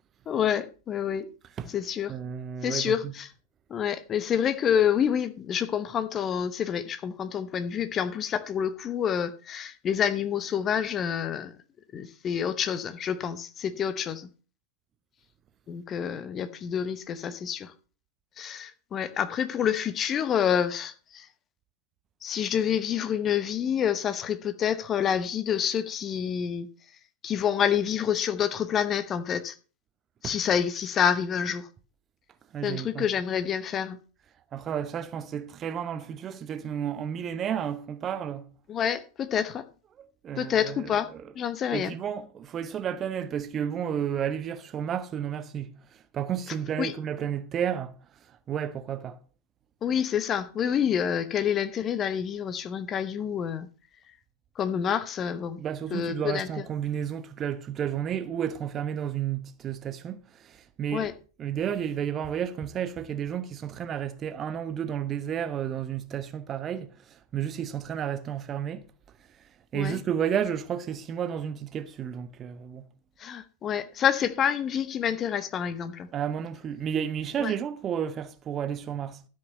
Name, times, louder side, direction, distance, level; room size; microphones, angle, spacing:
voice 1, 0.3-1.3 1.7-2.1 2.6-3.3 3.7-11.5 11.9-14.3 15.7-17.7 18.4-21.3 22.2-26.7 27.2-29.5 30.2-31.7 32.6-34.0 38.7-39.7 40.4-41.1 41.3-42.0 46.8-46.9 49.8-53.7 54.6-55.6 55.9-56.6 60.9-61.1 69.7-70.0 73.2-76.1 77.4-77.5, left 8 dB, 25° left, 0.9 m, -28 dB
voice 2, 2.1-3.1 30.2-30.3 32.5-33.1 34.5-38.5 40.0-41.2 41.7-45.8 46.1-48.0 48.5-49.2 55.6-61.1 61.4-68.9 69.7-72.9 76.1-79.2, right 9 dB, 25° right, 0.7 m, -32 dB
12.5 x 5.8 x 5.4 m
figure-of-eight pair, 90°, 0 cm